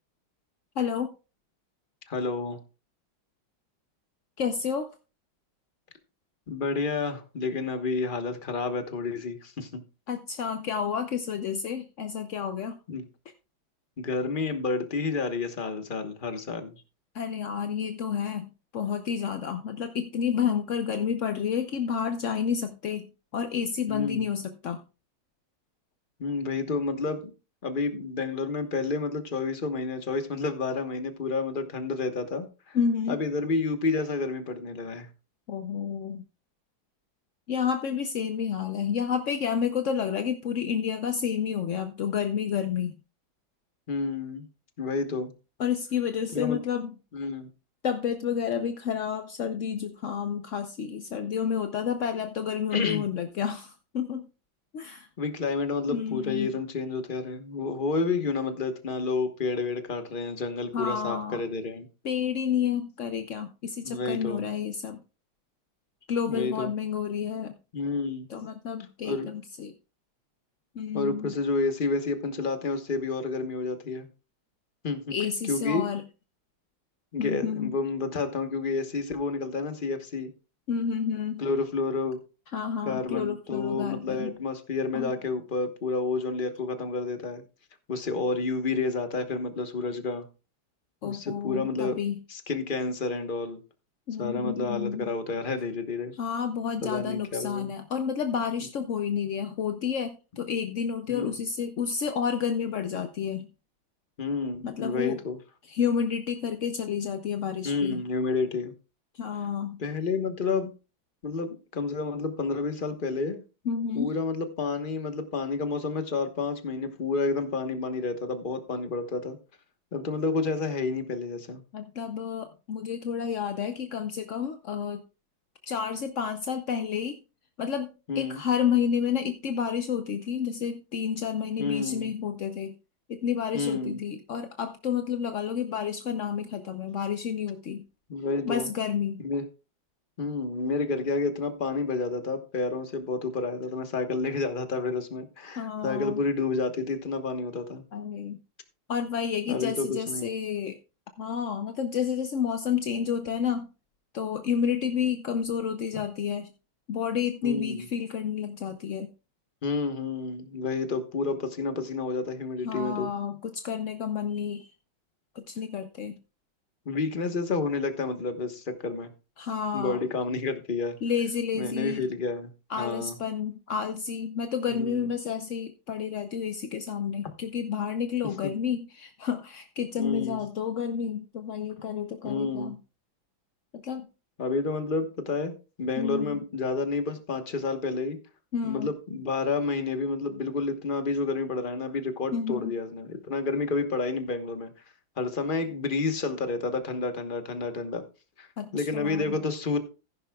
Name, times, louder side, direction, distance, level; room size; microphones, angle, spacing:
voice 1, 0.8-1.1 4.4-4.9 10.1-12.8 17.1-23.1 23.3-24.8 32.7-33.2 35.5-36.2 37.5-42.9 45.6-46.9 47.8-54.3 54.7-55.1 55.9-56.5 60.7-61.4 62.0-65.0 66.1-67.5 68.3-69.7 70.7-71.3 75.1-76.0 77.2-77.7 80.7-81.4 82.5-84.3 84.9-85.1 91.0-92.1 94.1-95.1 96.1-103.5 104.6-105.2 105.7-108.0 109.1-109.8 113.7-114.1 121.7-125.0 125.6-127.2 127.6-132.7 133.1-137.8 138.4-139.2 145.6-146.2 147.9-148.4 148.9-150.8 151.2-153.7 154.1-156.5 156.9-159.1 162.6-164.7 165.3-166.2 169.4-170.0 171.0-172.1 172.7-182.8 183.7-184.1 186.0-186.4 188.5-188.9 192.3-192.8 198.6-199.4, left 7 dB, 65° left, 0.7 m, -30 dB
voice 2, 2.1-2.6 6.5-9.8 12.9-13.0 14.0-16.8 23.9-24.3 26.2-27.3 27.6-32.8 33.1-35.1 43.9-44.5 44.8-45.3 46.3-46.6 47.1-47.5 52.7-53.1 55.2-61.9 63.8-64.4 66.3-66.7 67.7-68.3 69.0-69.3 70.9-74.1 74.8-75.1 75.5-75.9 77.1-80.3 81.4-82.2 82.8-87.4 87.9-90.3 91.0-92.0 92.3-93.6 94.2-96.1 96.8-97.7 101.1-101.3 104.2-105.4 107.6-108.7 109.8-110.7 111.2-113.4 113.9-119.4 119.9-121.6 128.1-128.4 131.6-132.1 133.5-134.0 138.1-138.7 139.2-139.4 140.2-147.8 149.5-150.3 157.4-157.9 159.6-163.1 166.8-169.1 169.7-171.0 171.5-172.5 172.8-173.2 174.7-175.1 178.4-178.5 180.0-180.4 182.2-182.7 184.4-185.5 185.8-188.2 188.6-194.7 195.2-198.0 198.4-199.8, left 4 dB, 30° left, 1.1 m, -30 dB
15.0 x 10.5 x 2.3 m
omnidirectional pair, 2.2 m